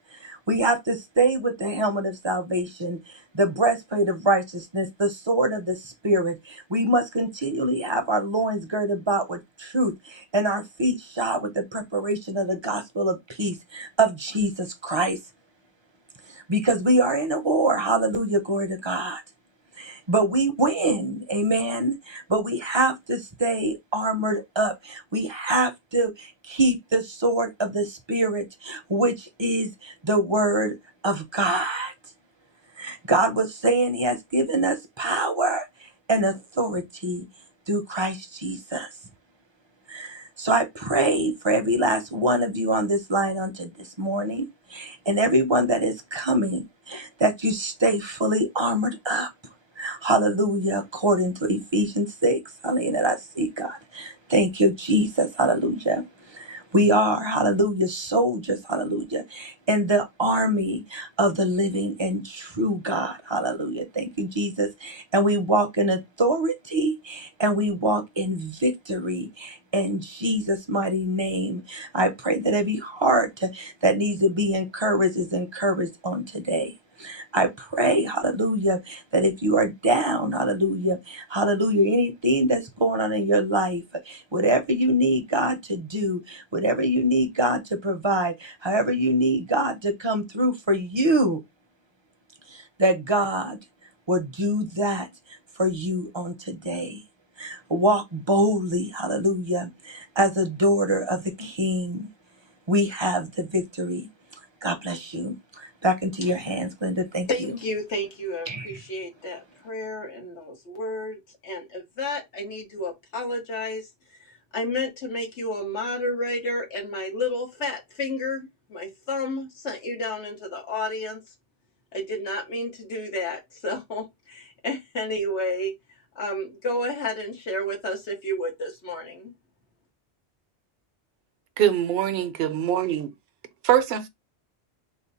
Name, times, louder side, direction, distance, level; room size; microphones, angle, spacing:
voice 1, 0.2-3.0 3.3-15.2 16.5-19.2 19.8-30.7 31.0-31.9 32.8-37.3 37.7-38.9 39.9-44.4 44.7-49.3 49.8-76.7 77.0-91.4 92.5-93.6 94.1-95.1 95.6-97.0 97.4-102.1 102.7-104.1 104.6-107.6 108.5-108.8, right 1 dB, 30° right, 0.6 m, -24 dB
voice 2, 107.3-113.8 114.5-121.2 121.9-125.7 126.2-129.3, left 1 dB, 85° left, 1.5 m, -31 dB
voice 3, 131.6-133.1 133.6-134.1, right 11 dB, 70° right, 0.8 m, -23 dB
3.2 x 2.1 x 4.0 m
omnidirectional pair, 1.1 m